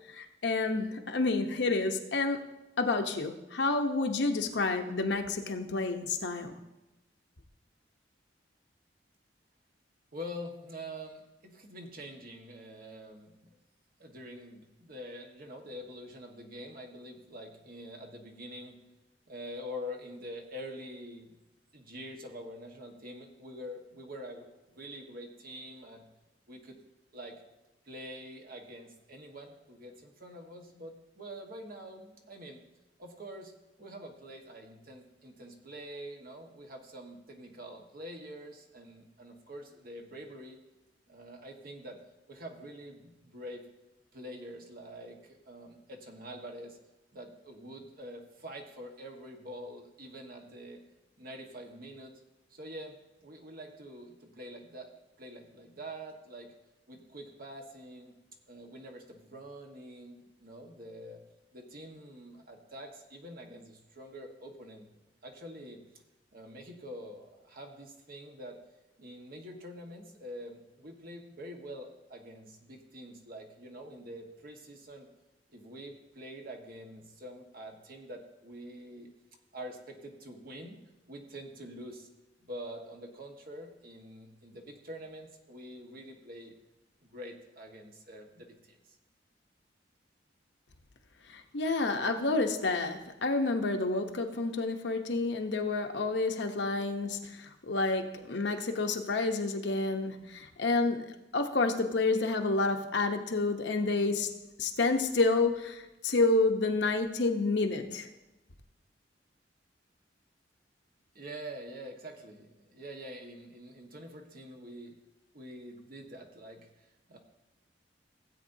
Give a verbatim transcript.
And I mean, it is. And about you, how would you describe the Mexican playing style? Well, um, it has been changing um, during the you know the evolution of the game. I believe, like in, at the beginning uh, or in the early years of our national team, we were we were a really great team, and we could like play against anyone who gets in front of us. But well, right now, I mean, of course, we have a play, uh, intense, intense play. You know, we have some technical players, and and of course the bravery. Uh, I think that we have really brave players like um, Edson Alvarez that would uh, fight for every ball, even at the ninety-five minutes. So yeah, we, we like to, to play like that, play like like that, like with quick passing. Uh, we never stop running. No, the the team attacks even against a stronger opponent. Actually, uh, Mexico have this thing that in major tournaments uh, we play very well against big teams. Like you know, in the preseason, if we played against some a team that we are expected to win, we tend to lose. But on the contrary, in in the big tournaments, we really play great against uh, the big teams. Yeah, I've noticed that. I remember the World Cup from twenty fourteen, and there were all these headlines like Mexico surprises again. And of course, the players, they have a lot of attitude and they s- stand still till the nineteenth minute. Yeah, yeah, exactly. Yeah, yeah. In, in, in twenty fourteen, we we did that. Like, uh,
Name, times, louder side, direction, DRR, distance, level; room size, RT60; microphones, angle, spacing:
voice 1, 0.1-6.6 91.3-104.3 104.6-108.1, left 3 dB, 70° left, 5 dB, 0.9 m, -29 dB
voice 2, 10.1-13.6 14.0-18.8 19.3-21.3 21.7-26.1 26.5-26.8 27.1-27.4 27.8-32.6 33.0-33.5 33.8-40.6 41.1-42.0 42.3-43.7 44.1-46.8 47.1-50.8 51.2-52.2 52.5-53.0 53.2-56.5 56.9-58.2 58.5-61.2 61.5-64.9 65.2-65.8 66.3-68.6 69.0-75.1 75.5-79.1 79.5-80.8 81.1-82.1 82.4-86.5 87.0-89.0 111.1-115.0 115.3-117.2, equal, 55° right, 2 dB, 1.4 m, -46 dB
16.5 x 8.4 x 2.7 m, 1.0 s
head